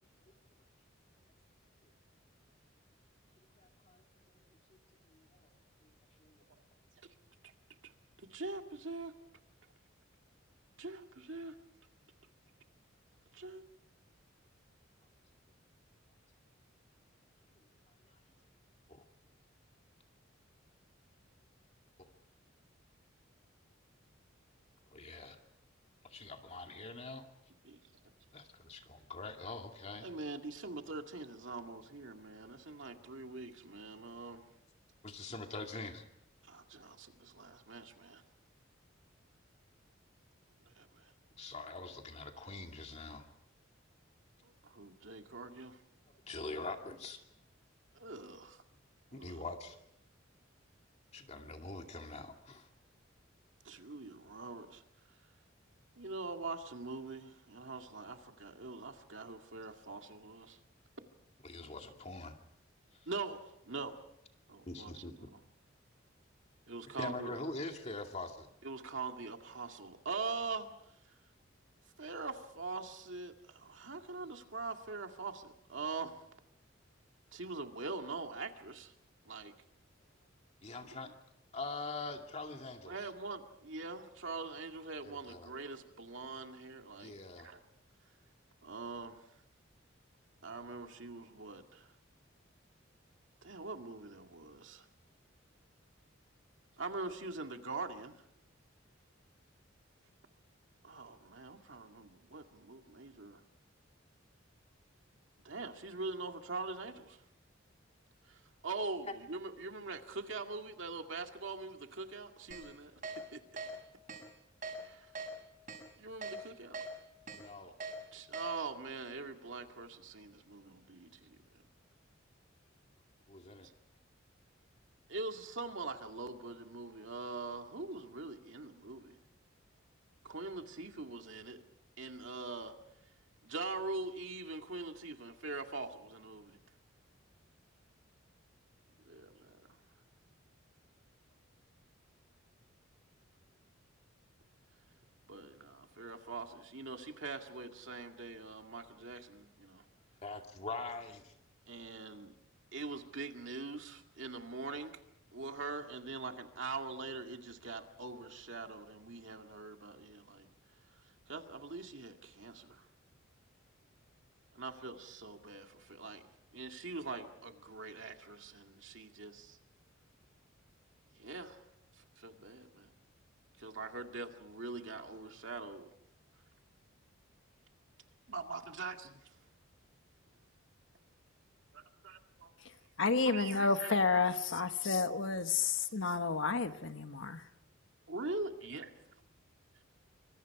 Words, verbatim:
The champ is here. Champ is here. Champ. She got blonde hair now? That's because she's going gray. Oh, okay. Hey, man, December thirteenth is almost here, man. It's in like three weeks, man. Um, What's December thirteenth? Oh, Johnson, this last match, man. Yeah, man. Sorry, I was looking at a queen just now. Who, Jade Cargill? Julia Roberts. Ugh. You watch? She got a new movie coming out. Julia Roberts. You know, I watched a movie, and I was like, I forgot, it was, I forgot who Farrah Fawcett was. Well, you was watching porn. No, no. It was, it was called... Yeah, who is Farrah Fawcett? It was called The Apostle. Uh, Farrah Fawcett, how can I describe Farrah Fawcett? Uh, she was a well-known actress, like... Yeah, I'm trying... Uh, Charlie's Angels. Had one, yeah. Charlie's Angels had yeah, one of the greatest blonde hair. Like, yeah. Um, uh, I remember she was what? Damn, what movie that was? I remember she was in The Guardian. Oh man, I'm trying to remember what major. Damn, she's really known for Charlie's Angels. Oh, you remember, you remember that Cookout movie? That little basketball movie, The Cookout? She was in that. You remember The Cookout? No. Oh, man, every black person seen this movie on B E T V, man. Who was in it? It was somewhat like a low-budget movie. Uh, who was really in the movie? Queen Latifah was in it. And uh, Ja Rule, Eve, and Queen Latifah, and Farrah Fawcett was in the movie. Farrah Fawcett, you know, she passed away the same day uh, Michael Jackson, you know. That's right. And it was big news in the morning with her, and then like an hour later, it just got overshadowed, and we haven't heard about it yet. Like, cause I believe she had cancer, and I felt so bad for her. Like, and she was like a great actress, and she just, yeah, felt bad, man. Because like her death really got overshadowed by Michael Jackson. I didn't even know Farrah Fawcett was not alive anymore. Really? Yeah.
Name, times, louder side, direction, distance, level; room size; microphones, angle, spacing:
voice 1, 3.6-4.0 4.7-4.8 5.1-5.4 5.8-5.9 6.2-6.4 18.1-18.2 18.9-19.0 22.0-22.1 24.9-25.4 26.0-27.3 28.3-30.1 35.0-36.0 41.4-43.3 46.3-47.2 49.1-49.8 51.1-52.7 61.4-62.4 64.7-65.3 67.0-68.5 80.6-81.1 81.5-83.0 85.0-85.5 86.9-87.5 117.3-117.7 123.3-123.7 150.2-151.3, left 3 dB, 35° left, 2.4 m, -44 dB
voice 2, 8.2-9.2 10.8-11.6 13.3-13.6 27.6-27.8 30.0-34.5 36.5-38.2 40.6-41.1 41.4-41.5 44.4-45.8 47.9-48.6 49.1-49.4 53.6-54.8 56.0-60.6 63.1-64.0 64.5-65.4 66.7-67.4 68.6-70.7 72.0-76.2 77.3-78.9 79.2-79.5 81.0-81.2 82.8-87.2 87.4-87.6 88.6-89.2 90.4-91.9 93.4-94.9 96.8-98.3 100.8-103.4 105.4-107.2 108.2-113.4 114.8-115.1 116.0-116.8 117.6-117.7 118.1-121.6 123.6-123.7 125.1-129.2 130.2-131.6 132.0-132.7 133.4-136.6 139.0-139.8 145.3-149.8 151.7-152.3 152.7-155.0 155.3-160.5 161.3-162.9 164.5-166.2 166.5-169.6 171.2-171.7 171.9-172.9 173.6-175.9 178.3-179.4 181.7-182.5 183.3-184.1 188.1-189.2, right 3 dB, 70° right, 2.1 m, -43 dB
Keyboard (musical), 112.5-112.6 113.0-113.2 113.6-113.7 114.1-114.2 114.6-114.8 115.2-115.3 115.7-115.8 116.2-116.4 116.7-116.9 117.3-117.4 117.8-117.9 118.3-118.5, right 4 dB, 40° right, 7.0 m, -41 dB
voice 3, 183.0-187.4, left 4 dB, 70° left, 1.2 m, -31 dB
26.0 x 25.5 x 4.9 m
head